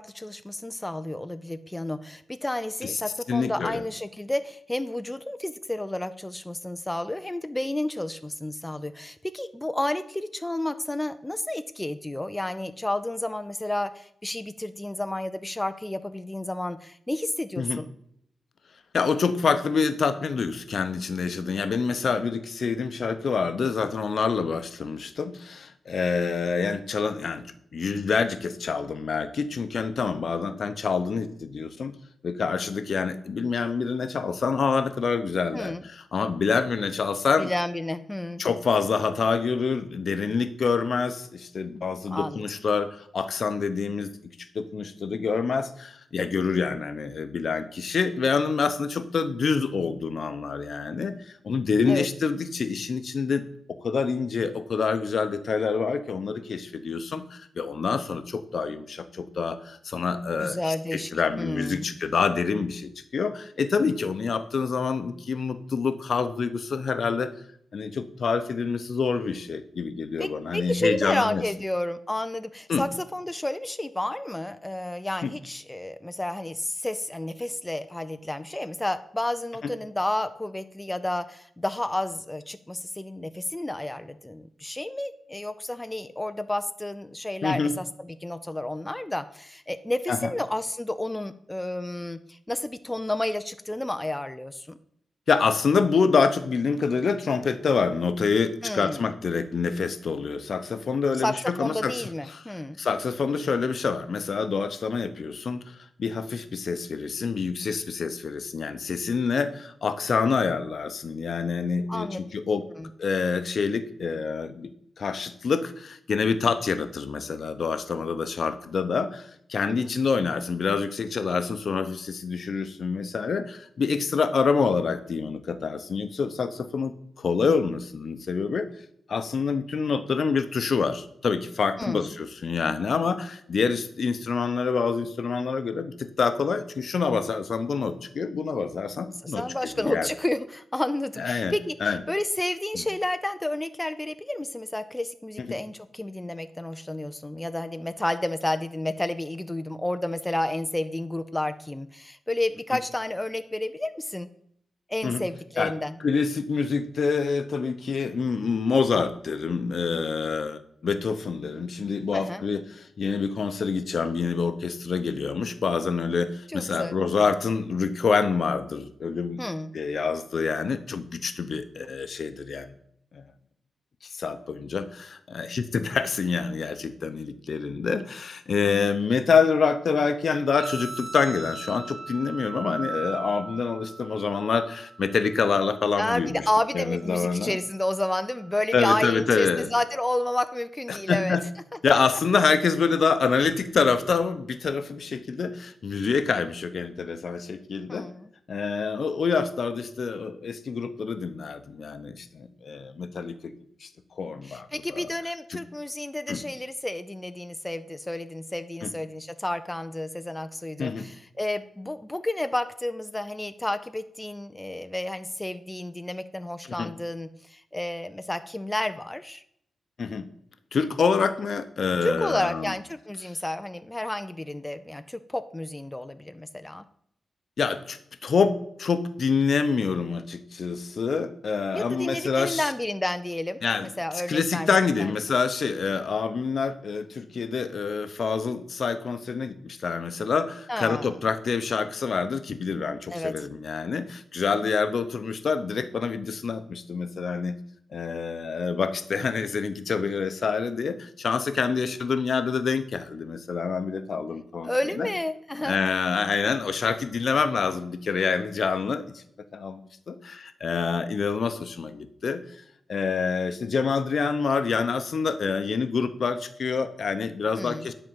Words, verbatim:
çalışmasını sağlıyor olabilir piyano. Bir tanesi saksafon da Kesinlikle öyle. aynı şekilde hem vücudun fiziksel olarak çalışmasını sağlıyor hem de beynin çalışmasını sağlıyor. Peki bu aletleri çalmak sana nasıl etki ediyor? Yani çaldığın zaman mesela bir şey bitirdiğin zaman ya da bir şarkıyı yapabildiğin zaman ne Hı hı. hissediyorsun? Ya, o çok farklı bir tatmin duygusu kendi içinde yaşadığın. Ya, benim mesela bir iki sevdiğim şarkı vardı. Zaten onlarla başlamıştım. Eee, yani çalan yani ç yüzlerce kez çaldım belki. Çünkü, hani, tamam bazen sen çaldığını hissediyorsun ve karşıdaki, yani, bilmeyen birine çalsan, "A, ne kadar güzel." der. Hıı. Ama bilen birine çalsan Bilen birine. Hıı. çok fazla hata görür, derinlik görmez, işte, bazı Anladım. dokunuşlar, aksan dediğimiz küçük dokunuşları görmez. Ya, görür yani, hani, eee, bilen kişi ve onun aslında çok da düz olduğunu anlar yani. Onu Evet. derinleştirdikçe işin içinde o kadar ince, o kadar güzel detaylar var ki onları keşfediyorsun ve ondan sonra çok daha yumuşak, çok daha sana, eee, Güzel, değişik. hissettiren bir müzik Hımm. çıkıyor. Daha derin bir şey çıkıyor. E, tabii ki onu yaptığın zamanki mutluluk, haz duygusu herhâlde, hani, çok tarif edilmesi zor bir şey gibi geliyor Pek bana. peki Hani, şeyi merak heyecanlanıyorsun. ediyorum, anladım. Hı. Saksafonda şöyle bir şey var mı? Eee, Hı yani hı. hiç, eee, mesela, hani, ses, hani, nefesle halledilen bir şey ya, mesela bazı Hı hı. notanın daha kuvvetli ya da daha az, eee, çıkması senin nefesinle ayarladığın bir şey mi? Eee, yoksa, hani, orada bastığın Hı şeyler hı. esas tabii ki notalar onlar da, eee, He he. nefesinle aslında onun, ımm, nasıl bir tonlamayla çıktığını mı ayarlıyorsun? Ya, aslında bu daha çok bildiğim kadarıyla trompette var. Notayı Hımm. çıkartmak direkt nefeste oluyor. Saksafonda öyle bir şey yok ama Saksafonda saksa değil mi? Hımm. saksafonda şöyle bir şey var. Mesela doğaçlama yapıyorsun, bir hafif bir ses verirsin, bir yüksek bir ses verirsin. Yani sesinle aksanı ayarlarsın. Yani, hani, eee, Anladım. çünkü o Hımm. k eee, şeylik, eee, bir karşıtlık gene bir tat yaratır mesela doğaçlamada da şarkıda da. Kendi içinde oynarsın. Biraz yüksek çalarsın, sonra hafif sesi düşürürsün vesaire. Bir ekstra arama olarak diyeyim onu katarsın. Yoksa saksafonun kolay olmasının sebebi aslında bütün notların bir tuşu var. Tabii ki farklı Hımm. basıyorsun yani ama diğer is enstrümanlara, bazı enstrümanlara göre bir tık daha kolay. Çünkü şuna basarsan bu not çıkıyor, buna basarsan bu not çıkıyor başka not yani. çıkıyor. Anladım. Aynen, Peki, aynen. böyle sevdiğin Hı. şeylerden de örnekler verebilir misin? Mesela klasik Hı müzikte hı. en çok kimi dinlemekten hoşlanıyorsun? Ya da, hani, metalde mesela dedin, metale bir ilgi duydum. Orada mesela en sevdiğin gruplar kim? Böyle Hı. birkaç tane örnek verebilir misin Hı en hı. Ya, sevdiklerinden? klasik müzikte tabii ki M Mozart derim, eee, Beethoven derim. Şimdi bu Hı hafta hı. bir yeni bir konsere gideceğim. Yeni bir orkestra geliyormuş. Bazen öyle Çok mesela güzel. Mozart'ın Requiem vardır. Ölüm Hımm. diye yazdığı yani çok güçlü bir, eee, şeydir yani. Eee, iki saat boyunca, eee, hissedersin yani gerçekten iliklerinde. Eee, metal rock'ta belki, hani, daha çocukluktan gelen, şu an çok dinlemiyorum ama, hani, eee, abimden alıştığım o zamanlar Metallica'larla falan A, bir de büyümüştük abi de mü temel müzik zamanlar. içerisinde o zaman değil mi? Böyle bir Tabii, tabii, ailenin içerisinde tabii. zaten olmamak mümkün değil, evet. Ya, aslında herkes böyle daha analitik tarafta ama bir tarafı bir şekilde müziğe kaymış çok enteresan şekilde. Hımm. Eee, o o yaşlarda, işte, o eski grupları dinlerdim yani, işte, eee, Metallica gibi, işte, Korn vardı Peki bir daha. dönem Türk müziğinde de şeyleri se dinlediğini sevdi söyledin, sevdiğini Hı. söyledin. İşte Tarkan'dı, Sezen Hı Aksu'ydu. hı. Eee, bu bugüne baktığımızda, hani, takip ettiğin, eee, ve, hani, sevdiğin, dinlemekten Hı hı. hoşlandığın, eee, mesela kimler var? Hı hı. Türk olarak mı? Türk olarak, Emm yani Türk müziği mesela, hani, herhangi birinde, yani Türk pop müziğinde olabilir mesela. Ya, ç top çok dinlemiyorum açıkçası, eee, Ya da ama mesela ş dinlediklerinden birinden diyelim. yani Mesela s örnek vermek klasikten gideyim. ister misin? Mesela şey, eee, abimler, eee, Türkiye'de, eee, Fazıl Say konserine gitmişler mesela. "Kara Ha. Toprak" diye bir şarkısı vardır ki bilir, ben çok Evet. severim yani. Güzel de yerde oturmuşlar. Direkt bana videosunu atmıştı mesela, hani, eee, "Bak, işte, hani, seninki çalıyor." vs. diye. Şansa kendi yaşadığım yerde de denk geldi mesela. Hemen bilet aldım Öyle konserine. mi? Eee, aynen. O şarkıyı dinlemem lazım bir kere yani canlı. İçimde kalmıştı. Eee, inanılmaz hoşuma gitti. Eee, işte, Cem Adrian var. Yani aslında, eee, yeni gruplar çıkıyor. Yani biraz daha Hımm. keş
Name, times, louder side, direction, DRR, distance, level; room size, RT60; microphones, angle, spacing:
voice 1, 0.0-17.9 35.5-35.8 37.4-38.4 42.1-42.4 51.9-52.1 60.3-61.1 61.4-61.9 70.2-87.9 88.2-94.8 98.6-99.0 101.2-102.8 111.9-112.2 112.6-112.9 131.8-132.1 139.2-154.3 154.9-156.0 162.1-162.4 166.5-166.9 169.4-169.7 178.6-178.9 186.0-191.4 197.9-198.3 204.4-219.4 222.0-226.8 231.7-235.1 240.7-241.1 243.1-243.5 244.5-244.7 254.6-255.8 267.5-267.9, left 1 dB, 10° left, 9 dB, 0.5 m, -31 dB
voice 2, 3.3-3.8 17.6-17.8 18.9-27.5 27.7-32.0 32.2-37.5 38.4-53.4 53.8-67.3 67.7-71.4 72.7-72.8 75.2-75.3 87.4-87.7 90.1-90.3 95.3-102.0 102.3-102.4 102.8-105.6 106.0-112.6 113.0-114.7 115.0-128.7 129.1-140.1 141.2-141.5 141.8-142.0 142.7-142.8 145.4-145.5 155.0-155.2 155.6-155.7 156.0-169.4 169.7-172.7 173.1-173.2 174.0-186.4 186.7-187.6 188.7-189.7 190.9-191.4 191.8-198.1 198.5-203.5 203.8-203.9 204.2-205.1 205.5-205.6 206.3-206.4 208.8-208.9 210.8-211.1 216.8-216.9 220.0-220.3 220.7-222.7 227.6-228.5 228.8-232.7 233.6-233.9 234.3-247.6 247.9-254.7 255.0-255.1 255.6-259.2 259.5-259.8 260.1-262.4 262.9-267.9, left 5 dB, 65° left, 10 dB, 0.8 m, -26 dB
sound 1, 180.6-188.6, right 3 dB, 50° right, 3.1 m, -40 dB
10.0 x 4.4 x 7.6 m, 0.70 s
wide cardioid pair, 105°, 0 cm